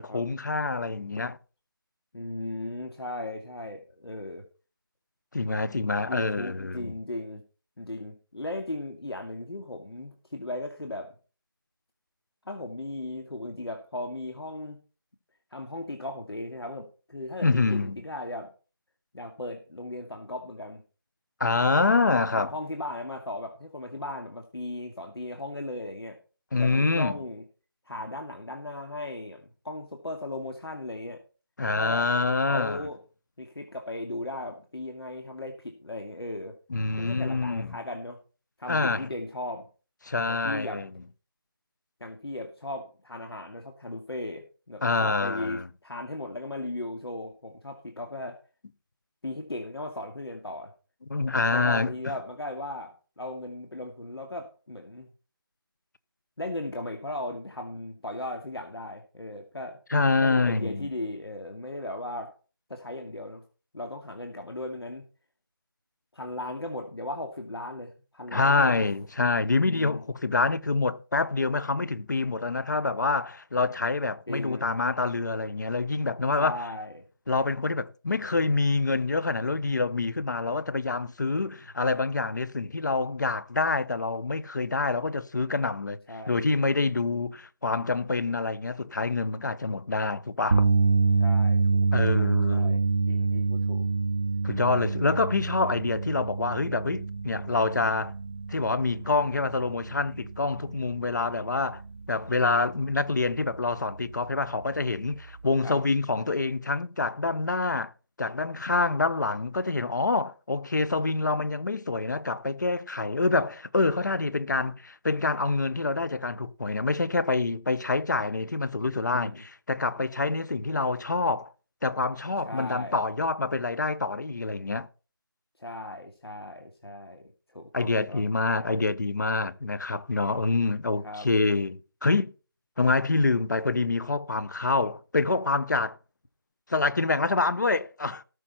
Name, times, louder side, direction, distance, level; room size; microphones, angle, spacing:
voice 1, 0.0-1.4 5.3-6.9 17.4-18.0 21.4-22.5 26.5-27.1 31.6-32.9 36.7-37.7 38.7-39.1 40.0-40.9 44.8-45.7 51.1-51.9 59.9-60.9 68.3-76.6 77.3-86.0 86.3-90.7 91.9-92.8 94.4-98.1 98.5-101.8 102.1-107.9 108.2-121.5 121.8-124.9 127.7-132.3 132.8-136.0 136.7-138.2, left 3 dB, 50° left, 1.0 m, -26 dB
voice 2, 2.1-4.4 6.1-7.4 7.8-11.1 12.5-14.8 15.5-18.5 19.1-20.8 22.1-26.2 26.6-27.4 27.9-31.2 31.8-32.1 32.5-33.0 33.4-36.5 37.0-38.2 38.6-39.7 40.3-40.8 42.0-48.4 49.2-50.7 51.5-55.1 56.4-59.8 60.2-62.3 62.7-63.4 63.7-65.1 66.1-68.9 69.6-70.0 74.3-74.7 76.4-77.0 81.3-81.5 86.1-86.4 87.1-87.2 91.2-93.9 105.6-105.8 119.1-119.4 122.5-123.0 125.6-127.2 127.5-128.2 128.5-128.8 131.0-131.3, left 1 dB, 85° left, 2.3 m, -37 dB
sound 1, 90.5-102.8 103.1-103.4 105.5-105.6, right 4 dB, 30° right, 0.6 m, -27 dB
18.0 x 6.4 x 4.3 m
figure-of-eight pair, 170°, 13 cm